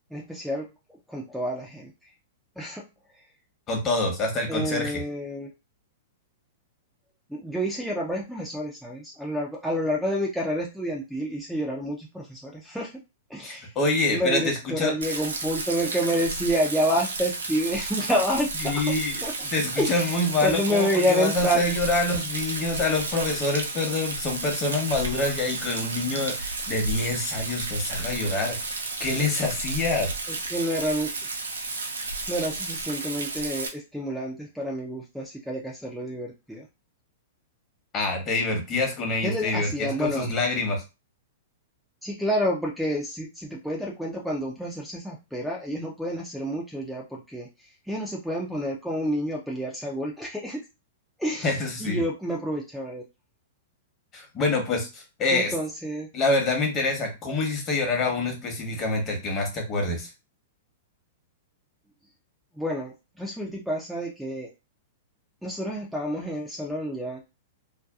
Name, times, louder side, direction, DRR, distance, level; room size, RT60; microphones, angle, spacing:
voice 1, 0.1-0.7 1.1-1.9 2.6-2.8 3.1-3.2 4.5-5.5 7.3-12.9 13.3-13.7 14.1-18.8 19.2-19.3 19.8-21.6 30.3-31.1 32.3-36.7 39.2-40.3 42.0-50.6 51.2-53.0 55.3-56.1 62.5-64.5 65.4-67.2, equal, ahead, -1 dB, 0.5 m, -29 dB
voice 2, 3.7-5.0 13.4-14.9 18.6-30.2 37.9-40.8 51.4-52.0 54.1-55.5 56.1-60.1, left 2 dB, 30° left, 2 dB, 1.0 m, -26 dB
Rain, 15.0-33.7, right 3 dB, 85° right, 0.5 m, -32 dB
2.7 x 2.2 x 2.3 m, 0.26 s
hypercardioid pair, 120°, 0 cm